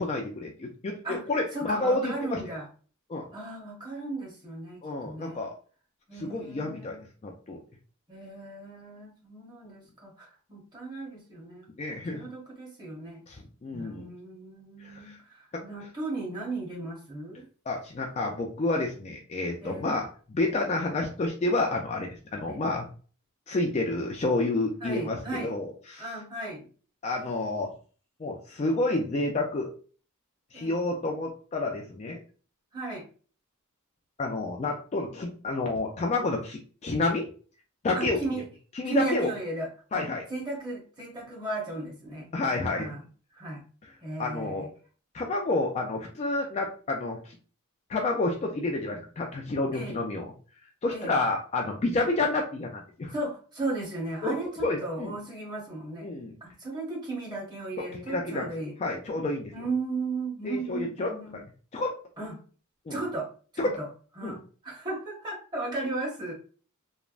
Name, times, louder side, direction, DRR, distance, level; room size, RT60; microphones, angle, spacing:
voice 1, 0.0-2.4 3.1-3.2 4.8-5.5 6.2-7.0 7.2-7.6 11.8-12.2 13.3-14.1 14.8-15.2 15.5-15.6 17.7-22.9 23.5-25.2 25.4-26.0 27.0-27.7 28.2-29.7 30.5-32.2 34.2-37.2 37.8-38.2 38.8-39.3 39.9-40.2 42.3-43.0 44.2-44.6 45.1-47.4 47.9-50.2 50.8-53.1 54.2-54.3 54.6-55.1 56.0-56.3 57.9-58.5 58.8-59.5 60.4-61.4 61.7-61.9 62.9-63.0 63.6-63.7 64.2-64.4, left 2 dB, 30° left, 1 dB, 0.3 m, -29 dB
voice 2, 1.5-2.7 3.3-5.4 6.1-7.1 8.1-11.7 12.1-13.2 13.7-17.4 19.6-19.9 22.4-22.6 24.8-25.5 26.0-26.7 30.5-30.8 32.7-33.0 37.9-38.5 38.8-40.0 40.3-42.3 42.7-43.1 43.3-43.6 44.0-44.7 49.7-50.0 50.9-51.2 53.1-56.1 56.4-58.7 59.5-61.4 62.2-62.4 62.9-63.9 64.2-66.3, right 2 dB, 20° right, -2 dB, 0.9 m, -36 dB
3.1 x 2.1 x 2.3 m, 0.39 s
head